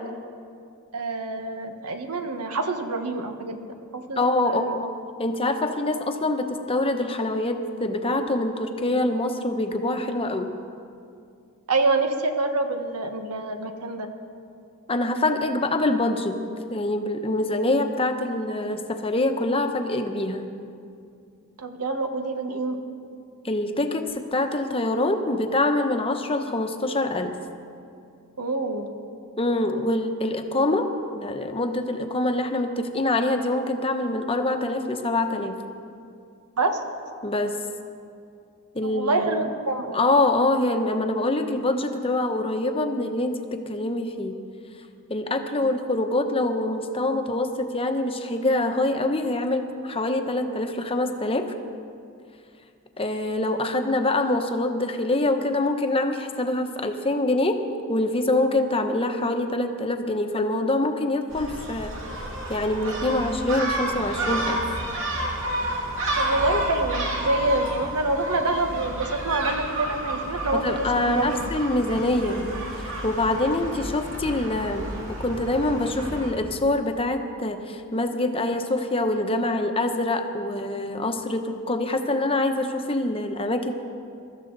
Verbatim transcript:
آآ تقريبًا حافظ إبراهيم أو حاجة كده، حافظ آه، آه، أنتِ عارفة في ناس أصلًا بتستورد الحلويات بتاعته من تركيا لمصر وبيجيبوها حلوة أوي. أيوه نفسي أجرّب ال ال المكان ده. أنا هافاجئِك بقى بالبادجت يعني بالميزانية بتاعة ال السفرية كلّها هافاجئِك بيها. طب يالّا قولي فاجئيني. الtickets بتاعة الطيران بتعمل من عشرة لخمستاشر ألف. أوه! إمم، والإقامة يعني مدة الإقامة اللي إحنا متفقين عليها دي ممكن تعمل من أربعة آلاف لسبعة آلاف. بس! بس. طب ال والله حلو جدًا بجد. آه، آه، هي م ما أنا باقول لِك البادجت هتبقى قريبة من اللي أنتِ بتتكلمي فيه. الأكل والخروجات لو مستوى متوسط يعني مش حاجة high أوي هيعمل حوالي تلات آلاف لخمس آلاف. آآ لو أخدنا بقى مواصلات داخلية وكده ممكن نعمل حسابها في ألفين جنيه، والفيزا ممكن تعمل لها حوالي تلات آلاف جنيه، فالموضوع ممكن يدخل في يعني من اتنين وعشرين لخمسة وعشرين ألف. طب والله حلو، زي يعني إحنا لو رُحنا دهب واتبسطنا وعملنا كل اللي إحنا عايزينه إحنا ممكن هتبقى نسافر نفس برضه. الميزانية. وبعدين أنتِ شُفتِ ال كنت دايمًا باشوف ال الصور بتاعة مسجد آيا صوفيا والجامع الأزرق وقصر طوبقابي، حاسة إن أنا عايزة أشوف ال الأماكن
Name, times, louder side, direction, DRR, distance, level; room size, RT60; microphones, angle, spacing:
voice 1, 0.9-3.6 3.9-4.8 11.7-14.1 21.6-22.8 28.4-28.9 36.6-36.8 38.8-40.0 66.2-71.5, right 2 dB, 85° right, 6 dB, 1.4 m, -26 dB
voice 2, 4.2-4.9 5.2-10.5 14.9-16.4 16.7-20.5 23.4-27.3 29.4-30.9 31.1-35.6 37.2-37.6 38.7-39.3 39.9-44.3 45.1-51.5 53.0-57.6 57.9-61.9 62.5-64.6 70.5-72.5 73.0-74.9 75.2-83.7, left 2 dB, 25° left, 6 dB, 1.0 m, -25 dB
Gull seagull, 61.3-76.3, right 1 dB, 60° right, 2.8 m, -30 dB
23.5 x 13.5 x 4.0 m, 2.5 s
head